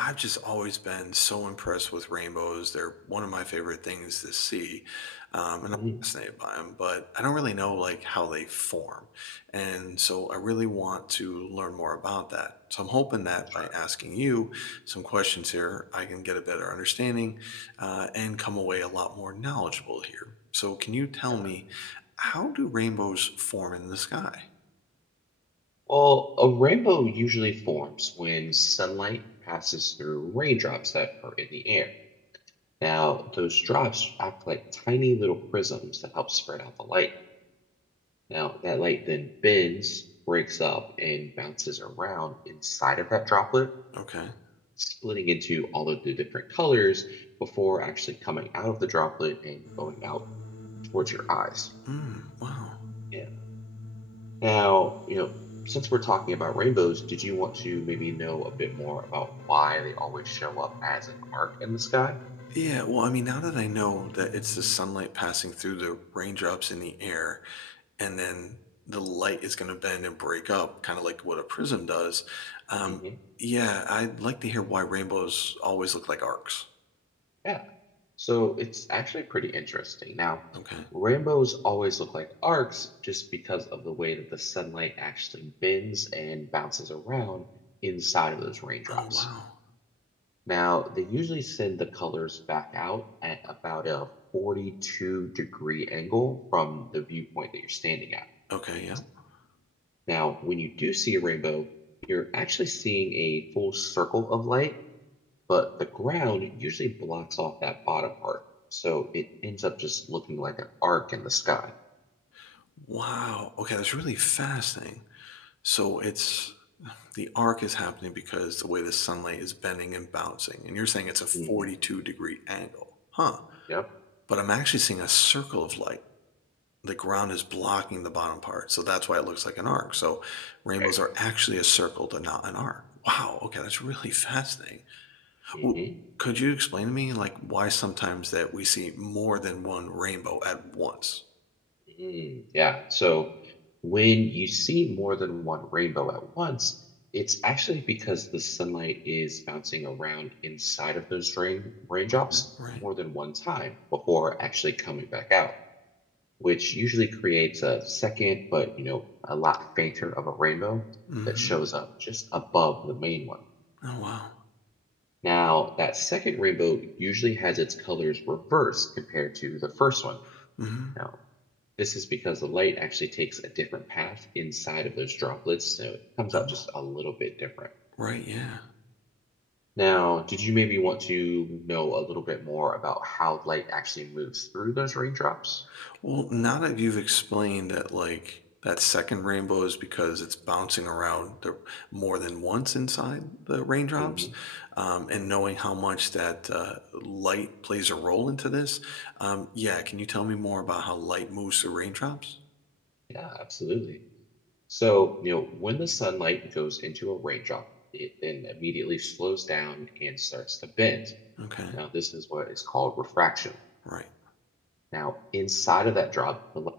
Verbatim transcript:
I've just always been so impressed with rainbows. They're one of my favorite things to see, um, and I'm Mhm. fascinated by them. But I don't really know like how they form, and so I really want to learn more about that. So I'm hoping that by asking you some questions here, I can get a better understanding uh, and come away a lot more knowledgeable here. So can you tell me how do rainbows form in the sky? Well, a rainbow usually forms when sunlight passes through raindrops that are in the air. Now, those drops act like tiny little prisms that help spread out the light. Now, that light then bends, breaks up, and bounces around inside of that droplet, Okay. splitting into all of the different colors before actually coming out of the droplet and going out towards your eyes. Mm, wow. Yeah. Now, you know, since we're talking about rainbows, did you want to maybe know a bit more about why they always show up as an arc in the sky? Yeah, well, I mean, now that I know that it's the sunlight passing through the raindrops in the air, and then the light is going to bend and break up, kind of like what a prism does. Um, Hmm. yeah, I'd like to hear why rainbows always look like arcs. Yeah. So it's actually pretty interesting. Now, Okay. rainbows always look like arcs just because of the way that the sunlight actually bends and bounces around inside of those Oh, raindrops. wow. Now, they usually send the colors back out at about a forty-two degree angle from the viewpoint that you're standing at. Okay, yeah. Now, when you do see a rainbow, you're actually seeing a full circle of light, but the ground usually blocks off that bottom part. So it ends up just looking like an arc in the sky. Wow. Okay, that's really fascinating. So it's the arc is happening because the way the sunlight is bending and bouncing, and you're saying it's a Hmm. forty-two degree angle. Huh. Yep. But I'm actually seeing a circle of light. The ground is blocking the bottom part, so that's why it looks like an arc. So rainbows Right. are actually a circle, they're not an arc. Wow, okay, that's really fascinating. Well, Hmm. could you explain to me like why sometimes that we see more than one rainbow at once? Mm, yeah. So when you see more than one rainbow at once, it's actually because the sunlight is bouncing around inside of those rain Okay, raindrops right. more than one time before actually coming back out, which usually creates a second, but you know, a lot fainter of a rainbow that Hmm. shows up just above the main one. Oh wow. Now, that second rainbow usually has its colors reversed compared to the first one. Hmm. Now, this is because the light actually takes a different path inside of those droplets, so it comes out just Oh, a little bit different. right, yeah. Now, did you maybe want to know a little bit more about how light actually moves through those raindrops? Well, now that you've explained that, like, that second rainbow is because it's bouncing around the more than once inside the raindrops, Hmm. um, and knowing how much that uh, light plays a role into this, um, yeah, can you tell me more about how light moves through raindrops? Yeah, absolutely. So, you know, when the sunlight goes into a raindrop, it then immediately slows down and starts to bend. Okay, Now, this is what is called refraction. right. Now, inside of that drop, the light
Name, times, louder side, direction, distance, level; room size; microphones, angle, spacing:
voice 1, 0.0-24.5 43.9-44.3 51.9-52.8 62.5-68.6 68.9-73.0 73.4-76.7 80.5-80.9 88.9-89.5 98.5-99.1 112.3-116.5 116.8-122.9 123.1-123.7 124.3-126.0 126.8-135.1 135.4-135.8 136.2-141.2 152.3-152.8 161.1-161.6 163.8-164.4 170.6-171.0 176.3-176.6 178.0-178.7 185.7-202.4 211.4-211.8 213.9-214.1, left 6 dB, 75° left, 0.6 m, -30 dB
voice 2, 25.9-31.9 32.8-37.1 38.3-43.7 44.8-50.2 50.9-51.7 53.1-53.3 54.4-55.3 55.7-62.2 73.0-73.1 77.4-77.6 78.2-80.4 80.9-87.5 87.8-89.3 90.5-94.1 94.3-98.2 100.1-101.7 102.1-104.7 105.5-108.4 108.7-111.7 121.3-121.7 123.7-123.8 130.8-130.9 135.5-135.9 142.0-143.5 143.8-146.8 147.1-152.5 152.8-155.5 156.4-160.8 161.3-163.4 165.2-170.2 171.0-171.1 171.8-177.7 179.8-185.6 194.0-194.3 203.1-204.0 204.7-207.6 207.9-211.1 211.7-213.5 214.9-216.7, left 2 dB, 15° left, 0.5 m, -28 dB
meditation music and voice by kris, 49.6-64.8, left 2 dB, 60° left, 1.1 m, -43 dB
25.0 x 9.1 x 6.2 m
head